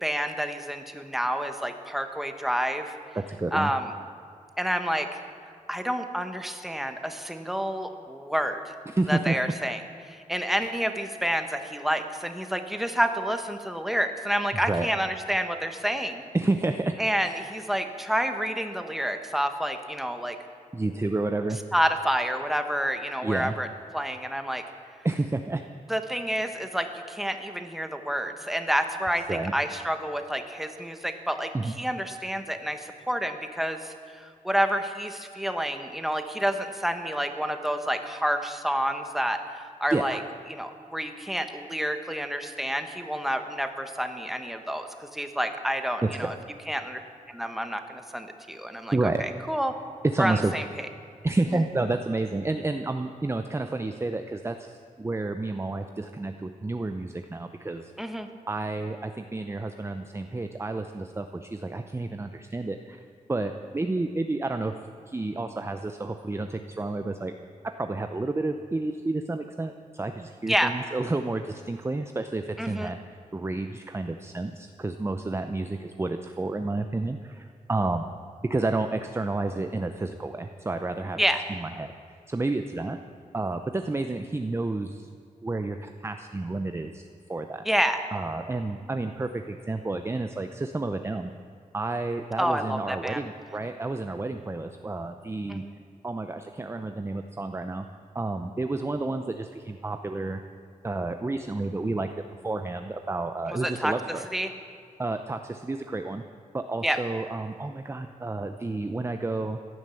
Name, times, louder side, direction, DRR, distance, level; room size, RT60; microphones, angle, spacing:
voice 1, 0.0-2.9 3.5-3.9 4.6-5.2 5.7-8.7 9.1-16.2 17.0-20.4 21.7-23.7 23.9-24.6 25.9-40.2 40.5-46.3 46.7-47.0 47.3-49.7 50.2-50.6 58.0-58.3 70.5-70.7 72.6-72.9 81.2-81.4 87.6-88.0 92.4-93.2 95.5-95.7 103.5-103.9 104.3-104.5 106.8-107.0, equal, ahead, 6 dB, 1.2 m, -29 dB
voice 2, 3.1-3.7 8.9-9.4 14.6-14.9 16.3-17.0 20.7-21.6 23.2-23.5 25.0-25.6 29.3-29.5 31.5-31.7 39.9-40.2 46.0-46.3 48.9-49.3 50.0-50.5 51.2-58.1 58.5-63.0 63.3-64.7 65.1-67.3 67.8-73.0 73.3-78.2 78.4-81.2 81.5-81.9 82.3-83.0 83.3-85.1 85.4-87.0 87.3-87.6 88.1-91.3 91.7-95.6 96.0-97.9 98.1-100.4 100.8-102.1 102.4-104.3 105.0-106.2 106.5-109.6, right 2 dB, 20° right, 7 dB, 0.6 m, -30 dB
16.0 x 11.0 x 7.6 m, 2.3 s
wide cardioid pair, 115°, 14 cm